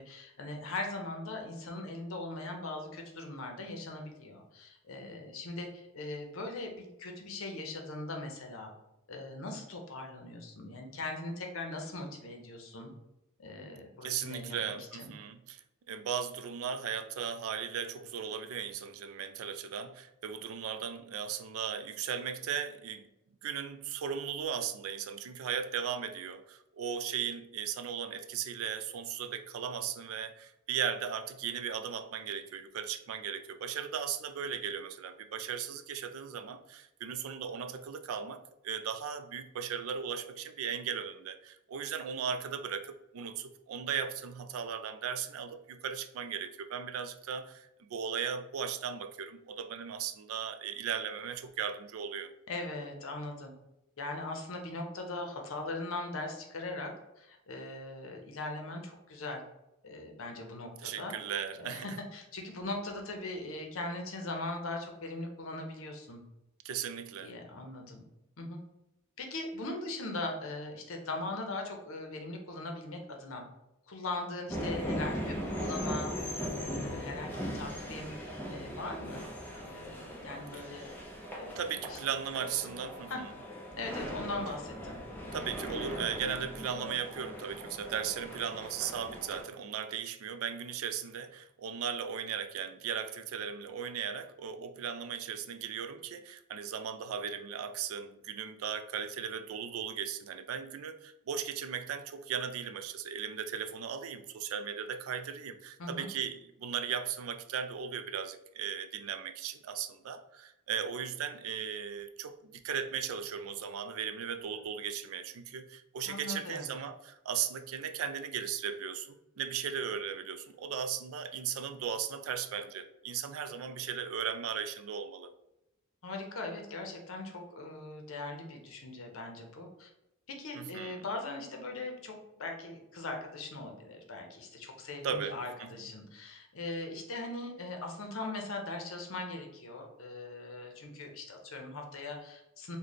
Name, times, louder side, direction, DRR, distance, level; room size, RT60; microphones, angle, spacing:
voice 1, 0.0-8.7 9.1-12.9 13.4-15.1 52.5-53.5 54.0-56.9 57.2-59.4 59.8-61.1 61.6-66.2 67.2-68.0 68.4-68.6 69.2-73.4 73.9-79.2 79.6-80.9 81.3-82.0 83.1-83.2 83.8-85.0 105.8-106.1 116.0-116.7 126.0-129.9 130.3-142.8, left 2 dB, 70° left, 3 dB, 0.7 m, -40 dB
voice 2, 14.0-15.6 15.9-23.1 23.4-52.3 60.8-62.0 66.6-67.3 81.6-83.3 85.3-125.3 130.5-131.0 135.0-135.9, right 7 dB, 80° right, 9 dB, 0.3 m, -37 dB
sound 1, 74.5-89.4, equal, 10° left, 0.5 m, -39 dB
3.2 x 2.2 x 3.9 m, 0.88 s
head